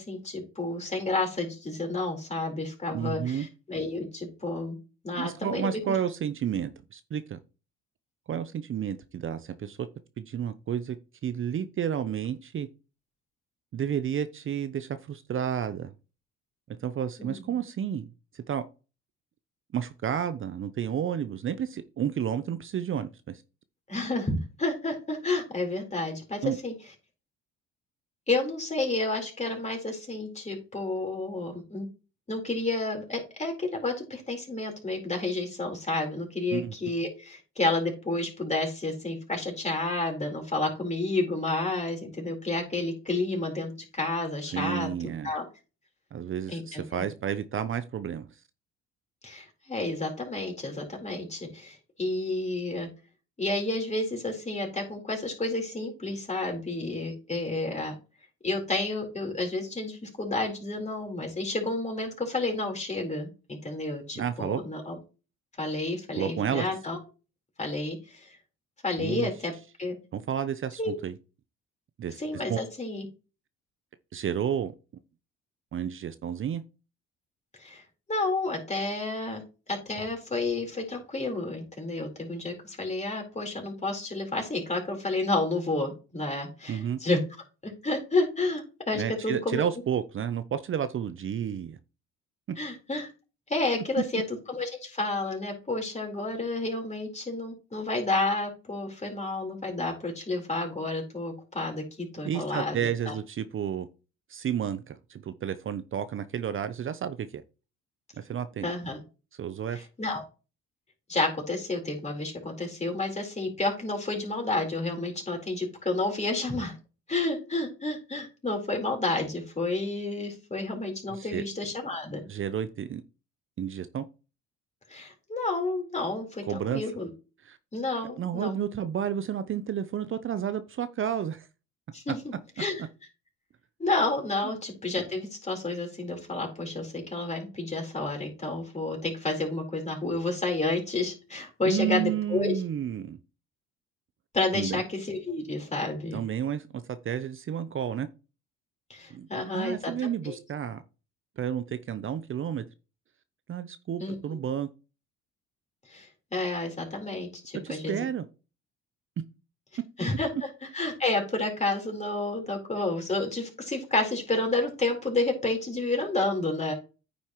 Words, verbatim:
assim, tipo, sem graça de dizer não, sabe, ficava Uhum. meio tipo, ah, Mas qual também não mas me qual é o sentimento? Explica. Qual é o sentimento que dá, assim, a pessoa tá te pedindo uma coisa que literalmente deveria te deixar frustrada. Então fala assim: "Mas Hum. como assim? Você tá machucada? Não tem ônibus?" Nem preci um quilômetro não precisa de ônibus, mas É verdade, mas Hum. assim eu não sei, eu acho que era mais assim, tipo, hum, não queria é é aquele negócio do pertencimento mesmo, da rejeição, sabe, não queria Uhum. que que ela depois pudesse, assim, ficar chateada, não falar comigo mais, entendeu, criar aquele clima dentro de casa chato Sim, e é. tal. Às vezes você faz Entendeu? pra evitar mais problemas. É, exatamente, exatamente. E e aí, às vezes, assim, até com com essas coisas simples, sabe, eh, eu tenho eu às vezes tinha dificuldade de dizer não, mas aí chegou um momento que eu falei: "Não, chega", entendeu, Ah, tipo, falou? não falei, Falou falei, com falei: "Ah, elas? não", falei, falei Ixi, até porque vamos falar desse sim. assunto aí. Desse Sim, desse mas mo assim gerou uma indigestãozinha? Não, até até foi foi tranquilo, entendeu. Teve um dia que eu falei: "Ah, poxa, eu não posso te levar", assim, claro que eu falei: "Não, não vou", né, Uhum. tipo, eu acho que É, é tudo tira tira como aos poucos, né, "Não posso te levar todo dia". É, aquilo assim, é tudo como a gente fala, né: "Poxa, agora realmente não não vai dar, pô, foi mal, não vai dar pra eu te levar agora, tô ocupada aqui, tô E enrolada e estratégias tal". do tipo, se manca, tipo, o telefone toca naquele horário, você já sabe o que que é, mas você não atende. Aham. Você usou essa? Não, já aconteceu, teve uma vez que aconteceu, mas assim, pior que não foi de maldade, eu realmente não atendi, porque eu não vi a chamada. Não foi maldade, foi foi realmente não ter Ge visto a chamada. gerou inte indigestão? Não, não, foi Cobrança? tranquilo. Não, "Na hora do não. meu trabalho você não atende o telefone, eu tô atrasada por sua causa". Não, não, tipo, já teve situações, assim, de eu falar: "Poxa, eu sei que ela vai me pedir essa hora, então eu vou ter que fazer alguma coisa na rua, eu vou sair antes, vou chegar depois" Hum. "pra deixar Também. que se vire", sabe. Também uma es uma estratégia de Simancol, né. Aham, "Ah, você veio me exatamente. buscar pra eu não ter que andar um quilômetro? Ah, desculpa, eu tô no Uhum. banco". É, exatamente, "Eu te tipo, às vezes espero". É, por acaso não não co se eu tive se ficasse esperando era o tempo, de repente, de vir andando, né.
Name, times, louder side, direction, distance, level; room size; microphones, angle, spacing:
voice 1, 0.0-4.8 5.0-5.8 17.2-17.4 23.9-26.7 28.3-31.9 32.3-44.9 45.2-45.4 46.5-47.0 49.2-52.9 53.4-57.9 58.4-65.0 65.6-67.0 67.6-68.4 68.8-69.5 69.8-69.9 70.8-71.0 72.2-73.0 77.6-77.8 78.1-79.4 79.7-87.2 87.6-89.6 92.6-93.1 93.5-94.2 94.5-103.1 108.6-109.0 109.7-110.2 111.1-116.8 117.1-122.2 124.9-127.1 127.7-128.6 131.9-132.2 132.6-132.8 133.8-142.5 144.3-146.2 148.9-149.9 150.2-150.4 154.0-154.2 155.9-158.0 160.0-166.7, left 2 dB, 25° left, 4.1 m, -30 dB
voice 2, 2.9-3.5 5.1-7.4 8.3-9.9 10.2-11.0 11.2-12.7 13.7-15.9 16.8-18.6 19.7-23.4 26.4-26.6 36.5-36.7 44.5-45.3 46.1-48.3 64.1-64.6 66.1-66.6 69.0-69.3 70.1-71.1 72.0-72.2 72.5-72.6 74.1-74.7 75.7-76.6 86.7-87.0 88.9-91.8 102.2-103.9 104.3-107.4 108.2-108.7 109.4-109.8 121.1-121.4 122.3-123.0 123.6-124.0 126.5-126.8 127.4-127.6 128.2-131.5 141.6-143.2 144.5-144.8 146.1-148.1 149.1-150.8 151.4-152.6 153.5-154.7 157.6-158.2, right 9 dB, 45° right, 0.7 m, -31 dB
9.4 x 7.1 x 3.1 m
supercardioid pair, 80°, 30 cm